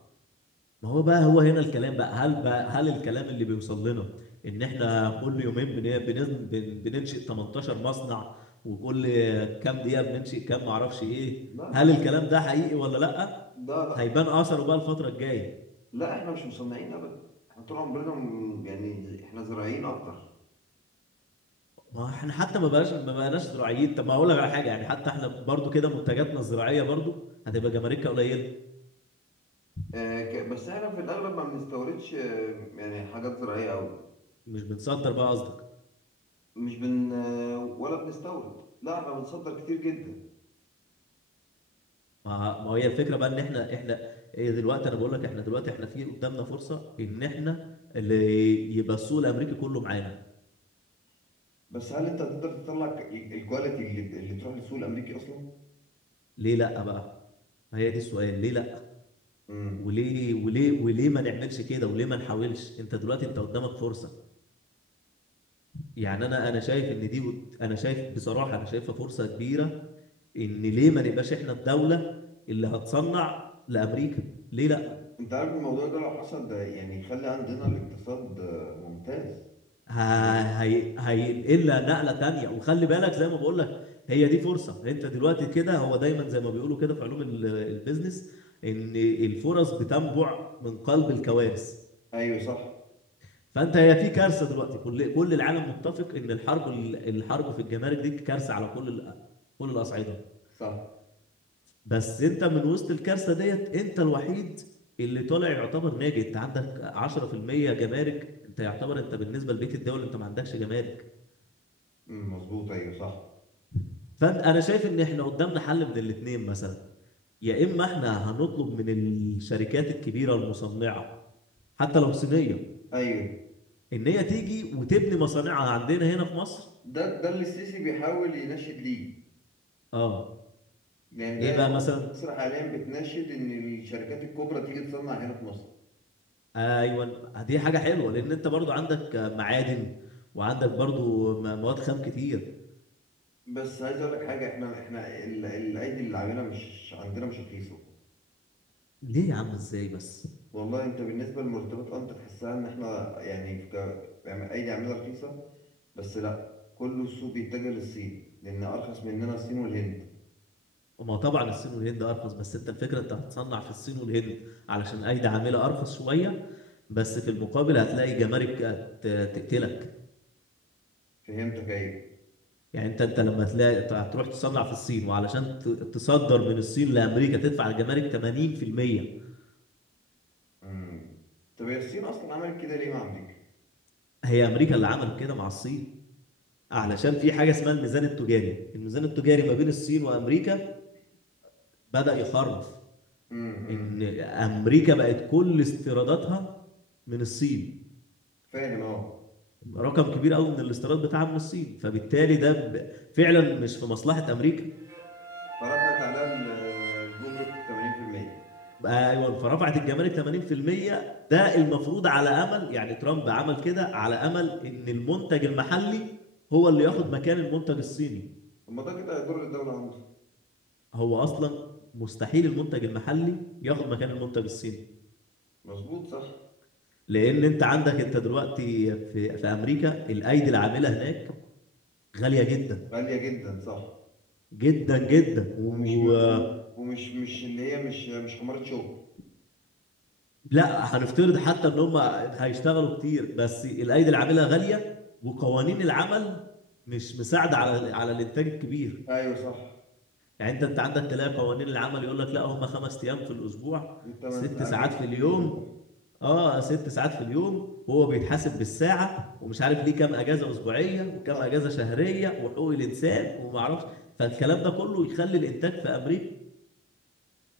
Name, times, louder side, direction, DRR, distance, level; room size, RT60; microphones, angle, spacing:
voice 1, 0.8-4.0 4.4-8.2 8.6-11.3 11.7-13.3 14.0-15.4 21.9-27.1 27.5-28.4 34.5-35.4 42.2-44.0 44.3-47.6 47.9-50.1 56.4-57.0 57.7-58.6 59.8-64.1 65.7-69.7 70.3-72.0 72.5-73.3 73.7-74.1 74.5-74.8 77.6-77.7 79.9-83.7 84.1-88.2 88.6-91.7 93.5-99.1 99.6-100.1 101.9-104.5 105.0-108.1 108.6-110.9 113.7-113.8 114.2-116.8 117.4-121.0 121.8-122.6 123.9-126.6 129.9-130.2 131.4-132.1 136.5-139.9 140.3-142.4 149.0-150.2 161.0-164.3 164.7-166.3 166.9-168.8 169.0-169.7 172.7-179.0 184.2-185.8 186.7-190.6 191.9-192.6 193.7-196.5 197.1-197.7 199.6-202.9 203.1-204.5 208.8-211.0 211.3-216.0 216.5-218.2 220.9-221.5 221.9-223.4 223.6-224.8 227.1-231.1 232.1-232.8 234.5-236.4 240.5-244.8 245.2-246.4 246.9-248.9 250.4-253.8 254.4-255.6 256.2-257.6 257.9-259.1 259.4-266.2, left 2 dB, 70° left, 5 dB, 1.3 m, -26 dB
voice 2, 11.5-11.9 13.6-14.0 15.9-17.1 17.6-20.2 29.9-33.9 36.6-38.5 38.8-40.1 51.7-55.4 59.5-59.8 75.2-79.3 80.2-80.4 92.1-92.7 100.6-100.8 112.1-113.2 122.9-123.3 126.8-129.1 131.1-131.8 132.1-135.6 143.5-147.8 150.5-154.0 154.2-155.3 155.9-156.4 156.8-158.1 158.4-159.9 171.2-171.9 180.6-181.1 181.6-183.2 193.3-194.1 198.5-199.0 205.6-208.3 216.9-217.0 218.7-219.9 225.6-226.3 232.9-233.9 235.6-236.4 236.8-238.9 249.1-249.7 254.0-255.6 261.3-261.5, equal, 20° left, -4 dB, 4.3 m, -33 dB
sound 1, 204.9-209.1, right 6 dB, 15° right, 1.4 m, -34 dB
25.0 x 13.5 x 3.6 m, 0.80 s
head